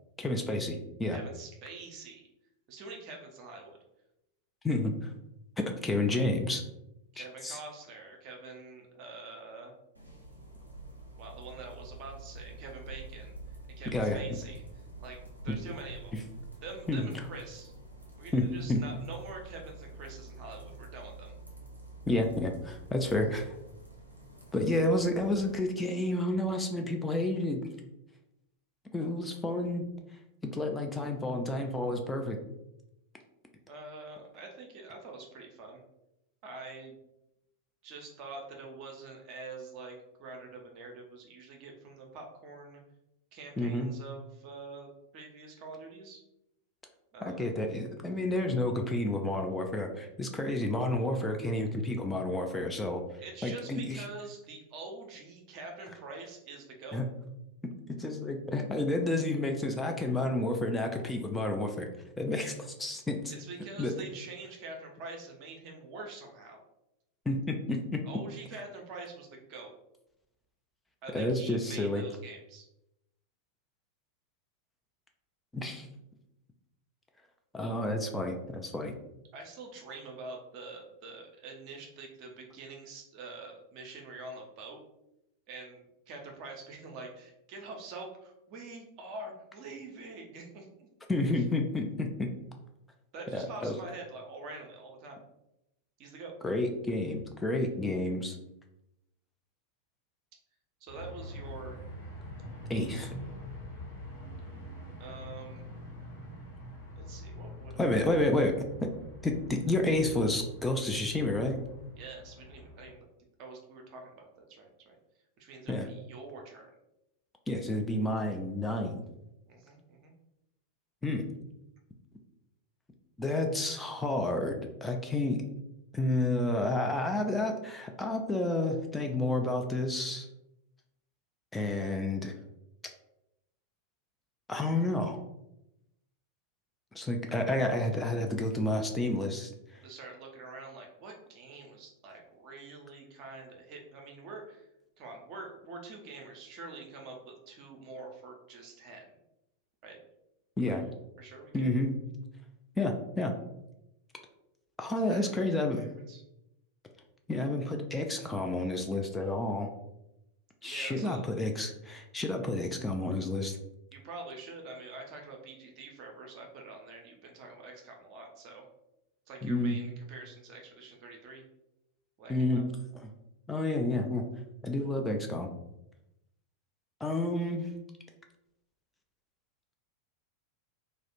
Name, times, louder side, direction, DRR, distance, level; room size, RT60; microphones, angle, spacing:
voice 1, 0.2-1.2 4.6-5.1 5.6-6.6 7.2-7.6 13.9-14.2 15.5-15.6 16.1-16.2 16.9-17.1 18.3-18.4 18.7-18.8 22.1-23.5 24.5-27.7 28.9-29.8 30.4-32.4 43.6-43.9 47.2-53.0 53.4-54.0 56.9-57.1 57.9-61.9 62.2-63.3 63.8-63.9 67.3-68.0 71.1-72.0 75.5-75.9 77.5-78.9 91.1-92.3 93.3-93.7 96.4-98.4 102.7-103.1 107.8-108.9 109.2-111.6 115.7-115.9 117.5-119.0 121.0-121.3 123.2-125.4 125.9-130.3 131.5-132.3 134.5-135.2 136.9-139.5 150.6-150.8 151.5-152.0 152.8-153.3 154.8-155.9 157.3-159.7 160.6-163.6 169.4-169.8 172.3-172.6 173.5-174.2 174.6-175.5 177.0-177.7, left 1 dB, 10° left, 3 dB, 0.4 m, -30 dB
voice 2, 1.1-2.2 2.7-3.8 7.1-9.7 11.2-14.6 15.0-16.1 16.6-17.7 18.2-21.3 33.7-35.8 36.4-37.0 37.8-42.8 43.3-46.2 47.1-47.5 53.2-57.0 63.4-66.6 68.0-69.7 71.0-72.7 79.3-84.8 85.5-90.9 93.1-95.2 96.0-96.4 100.8-101.8 102.7-103.1 105.0-105.6 107.0-108.1 112.0-113.1 113.4-115.0 115.4-116.7 119.5-120.1 139.8-144.7 145.0-149.0 149.8-150.0 150.7-150.8 151.2-151.7 155.0-156.2 160.6-161.2 163.9-168.6 169.3-171.4 172.2-172.6, right 3 dB, 40° right, 2 dB, 0.6 m, -46 dB
sound 1, 9.9-25.5, right 2 dB, 90° right, 0.4 m, -48 dB
sound 2, 100.9-112.9, left 1 dB, 55° left, 0.9 m, -45 dB
2.3 x 2.0 x 2.9 m, 0.86 s
figure-of-eight pair, 90°, 0 cm